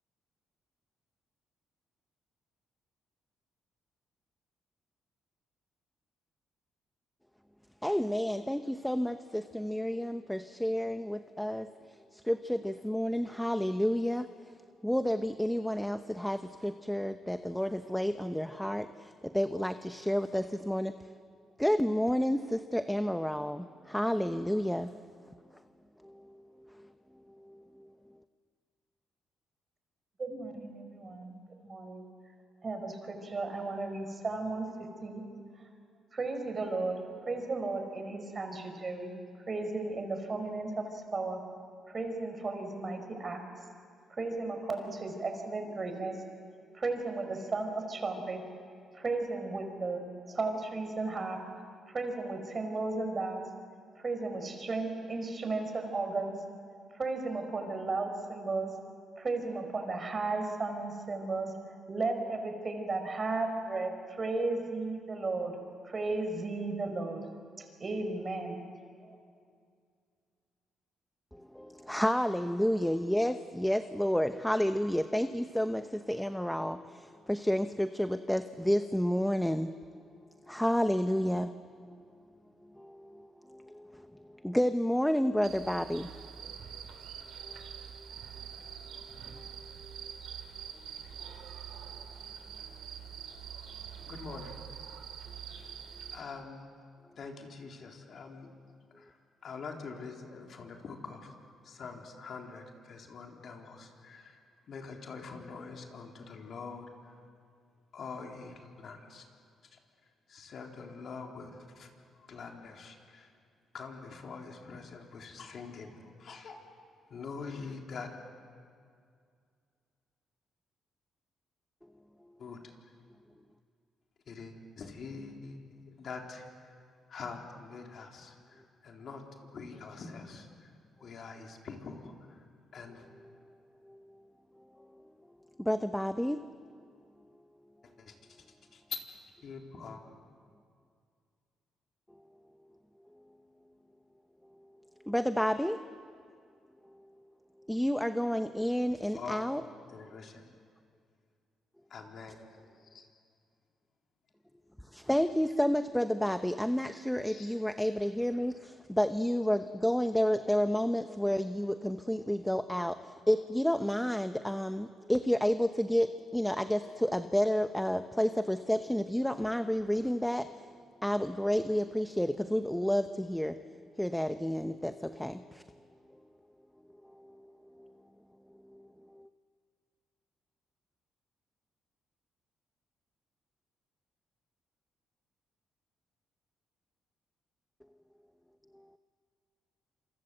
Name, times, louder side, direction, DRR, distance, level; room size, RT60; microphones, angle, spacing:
voice 1, 7.8-11.7 12.1-14.3 14.8-21.1 21.6-24.9 26.0-26.9 27.4-27.9 71.3-79.8 80.4-81.6 81.8-82.3 82.6-84.1 84.4-86.1 87.4-87.6 88.0-88.1 88.9-89.1 89.3-90.1 133.9-134.0 135.6-136.5 145.0-145.8 147.7-149.6 154.9-170.7 171.0-173.6 174.0-175.6 177.1-177.5 177.7-177.9 178.6-178.8 179.1-179.3, equal, 5° left, 9 dB, 0.9 m, -30 dB
voice 2, 30.2-31.4 31.6-32.1 32.6-34.7 35.0-35.2 36.1-37.0 37.3-39.1 39.5-41.4 41.9-43.4 44.1-46.2 46.7-48.4 48.9-51.4 51.9-53.5 54.0-56.4 56.9-58.7 59.2-61.5 61.9-65.6 65.8-67.2 67.8-68.6 69.0-69.1, right 3 dB, 35° right, 6 dB, 5.2 m, -34 dB
sound 1, 85.4-96.2, right 8 dB, 75° right, 3.3 m, -45 dB
voice 3, 94.0-94.5 96.1-96.7 97.2-98.5 99.0-101.3 101.6-104.4 104.7-107.2 107.9-109.3 109.7-109.8 110.3-111.9 112.2-113.3 113.7-116.6 117.1-118.1 122.4-122.6 124.3-126.5 127.1-130.7 131.0-132.5 132.7-133.1 137.8-138.4 138.7-139.0 139.4-140.0 149.1-149.6 149.9-150.4 151.9-152.4 152.8-153.1 157.3-157.5, left 5 dB, 55° left, 2 dB, 3.9 m, -45 dB
27.5 x 26.0 x 7.9 m, 2.2 s
cardioid pair, 90°, 0 cm